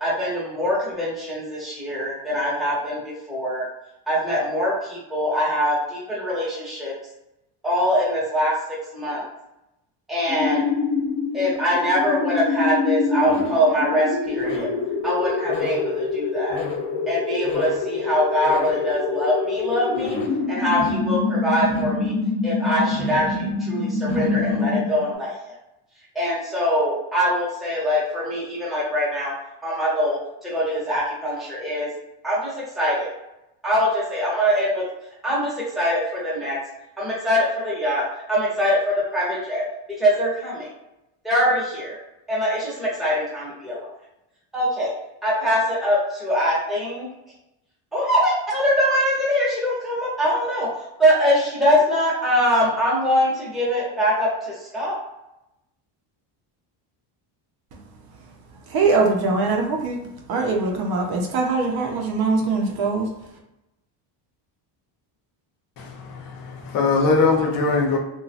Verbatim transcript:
I've been to more conventions this year than I have been before. I've met more people. I have deepened relationships all in this last six months. And if I never would have had this, I would call it my rest period. I wouldn't have been able to do that. And be able to see how God really does love me, love me, and how he will provide for me if I should actually truly surrender and let it go and let him. And so I will say, like, for me, even like right now, on my goal to go do this acupuncture is, I'm just excited. I will just say, I want to end with, I'm just excited for the next. I'm excited for the yacht. I'm excited for the private jet because they're coming. They're already here. And like, it's just an exciting time to be alive. Okay, I pass it up to, I think, oh, I don't know why she's in here. She don't come up. I don't know. But if she does not, um, I'm going to give it back up to Scott. Hey, Elder Joanne, I hope you are able to come up. And Scott, how's your heart? How's your mom's going to go? Uh, let Elder Joanne go.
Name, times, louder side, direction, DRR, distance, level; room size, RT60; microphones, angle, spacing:
voice 1, 0.0-3.6 4.1-6.9 7.6-8.5 8.9-9.2 10.1-10.6 11.3-14.7 15.0-16.6 17.1-20.2 20.5-22.1 22.4-23.2 23.6-25.5 26.1-29.3 29.6-31.9 32.2-33.1 33.6-34.8 35.2-36.6 37.0-39.6 40.0-40.7 41.2-42.0 42.3-43.9 44.5-44.9 45.2-47.1 47.9-50.7 51.0-54.9, equal, ahead, -7 dB, 0.7 m, -23 dB
sound 1, 10.2-25.1, left 4 dB, 75° left, 1.0 m, -25 dB
voice 2, 57.7-63.4, right 3 dB, 50° right, 1 dB, 0.6 m, -23 dB
voice 3, 65.8-68.0, left 4 dB, 45° left, 0 dB, 0.6 m, -21 dB
2.9 x 2.2 x 2.7 m, 0.91 s
cardioid pair, 165°, 50 cm